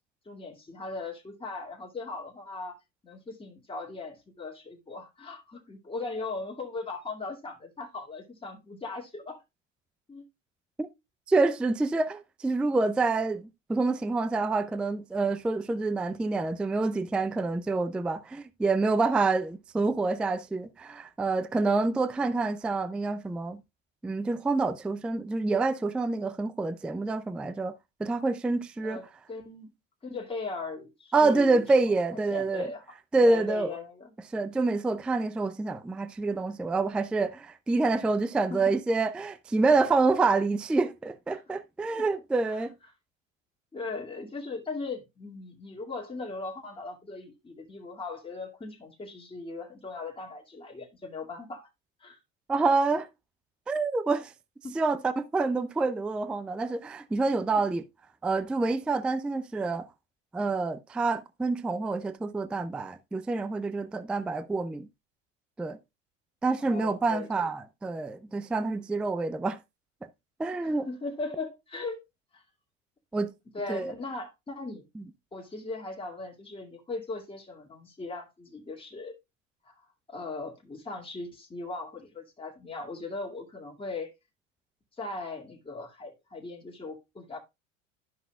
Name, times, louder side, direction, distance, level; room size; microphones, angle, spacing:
voice 1, 0.3-2.8 3.0-9.4 10.1-10.2 28.8-29.7 30.0-31.7 32.1-33.0 33.2-34.1 38.5-38.7 41.3-41.4 42.0-42.1 42.5-42.6 43.7-51.7 52.0-52.2 54.6-54.8 66.6-67.5 70.6-72.0 72.3-72.4 73.1-73.2 73.5-74.9 75.3-79.1 79.7-79.8 80.1-84.1 85.0-87.4, left 3 dB, 15° left, 2.2 m, -39 dB
voice 2, 11.3-23.6 24.0-27.7 28.0-29.0 31.1-32.7 33.1-33.7 34.3-42.7 52.5-53.1 53.7-54.3 54.7-57.8 58.2-59.9 60.3-64.9 65.6-65.8 66.4-69.6 70.4-70.9 73.1-73.3 73.7-73.9 75.0-75.1, right 3 dB, 5° right, 0.3 m, -27 dB
12.5 x 5.5 x 2.3 m
hypercardioid pair, 90°, 39 cm